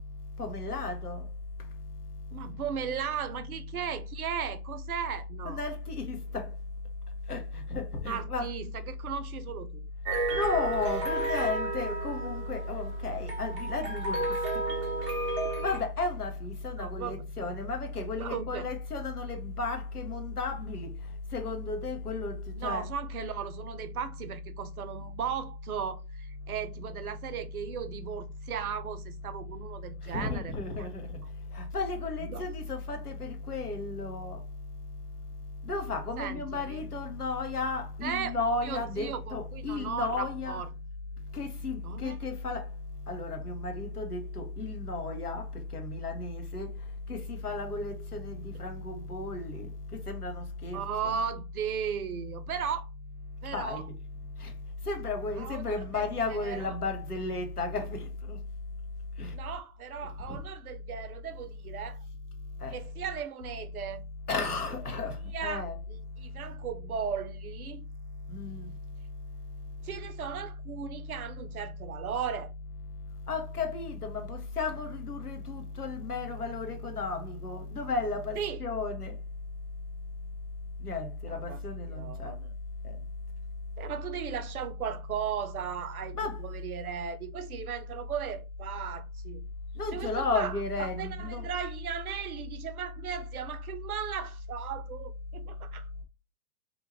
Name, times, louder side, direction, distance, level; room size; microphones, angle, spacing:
voice 1, 0.4-1.2 5.5-6.5 7.3-8.5 10.3-14.3 15.6-20.9 21.3-22.9 30.1-31.1 31.5-34.4 35.7-40.6 41.3-42.7 43.1-46.7 47.1-50.8 53.5-53.8 54.4-54.5 54.9-58.4 59.2-59.3 60.3-60.4 62.6-62.8 64.3-65.2 65.4-65.8 68.3-68.7 73.3-79.1 80.8-82.4 82.8-83.0 86.1-86.4 89.8-91.5, left 3 dB, 90° left, 0.8 m, -34 dB
voice 2, 2.3-5.6 8.0-9.9 15.4-15.5 16.8-17.2 18.2-18.7 22.6-30.9 32.3-32.5 36.2-36.9 38.0-40.7 41.8-42.2 50.7-52.9 53.4-53.8 55.4-56.1 56.4-56.8 59.3-62.0 62.7-64.0 65.3-65.6 65.9-67.8 69.8-72.5 78.4-78.6 81.3-81.6 81.9-82.5 83.8-89.4 89.9-95.9, right 8 dB, 75° right, 0.5 m, -36 dB
sound 1, 10.0-15.8, right 2 dB, 25° right, 0.4 m, -32 dB
2.5 x 2.2 x 2.9 m
figure-of-eight pair, 100°, 44 cm